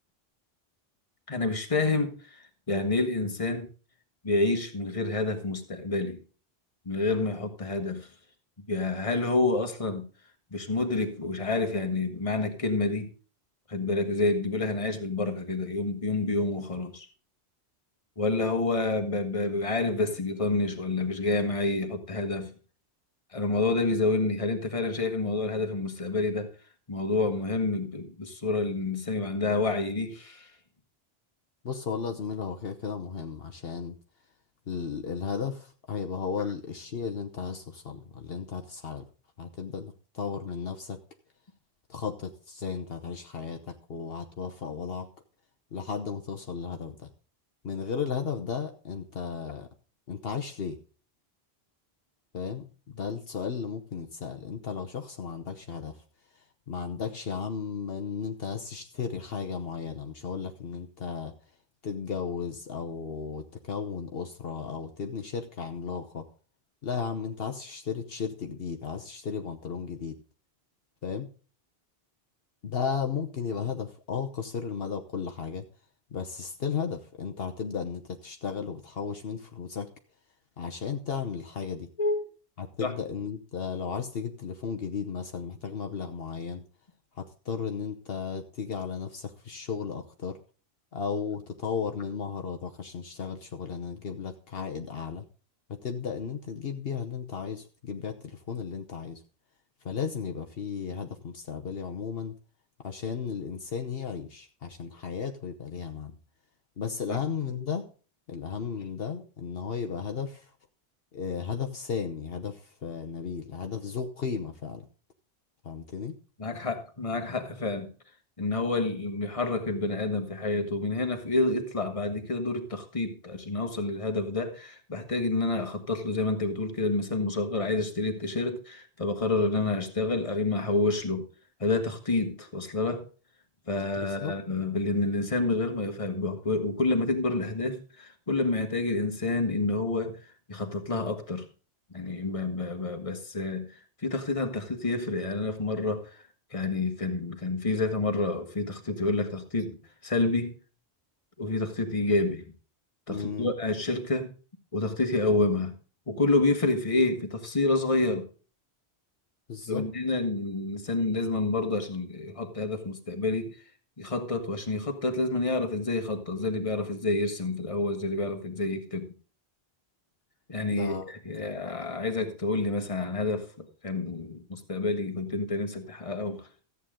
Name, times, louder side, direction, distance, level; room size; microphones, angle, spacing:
voice 1, 1.3-3.7 4.2-6.2 6.8-8.1 8.7-10.1 10.5-13.1 13.7-17.1 18.2-22.5 23.3-26.5 26.9-30.5 82.0-82.2 82.8-82.9 107.1-107.2 116.4-117.9 118.4-131.2 131.6-133.0 133.7-140.2 140.5-141.4 141.9-146.2 146.5-149.8 150.0-150.5 151.4-152.4 153.1-154.3 154.7-155.7 156.1-158.3 159.7-163.6 164.0-169.1 170.5-176.5, left 2 dB, 35° left, 1.5 m, -28 dB
voice 2, 31.6-34.0 34.7-39.1 39.4-41.0 41.9-45.1 45.7-47.1 47.6-49.7 50.1-50.8 52.3-56.0 56.3-61.3 61.8-66.3 66.8-70.2 71.0-71.3 72.6-75.7 76.1-79.9 80.6-81.9 82.6-86.6 87.1-90.4 90.9-95.2 95.7-99.2 99.8-102.3 102.8-106.2 106.8-107.8 108.3-110.5 111.1-114.9 115.6-116.1 134.0-134.4 153.1-153.5 159.5-159.9 170.7-171.1, left 6 dB, 65° left, 1.1 m, -34 dB
14.0 x 8.4 x 3.7 m
omnidirectional pair, 1.1 m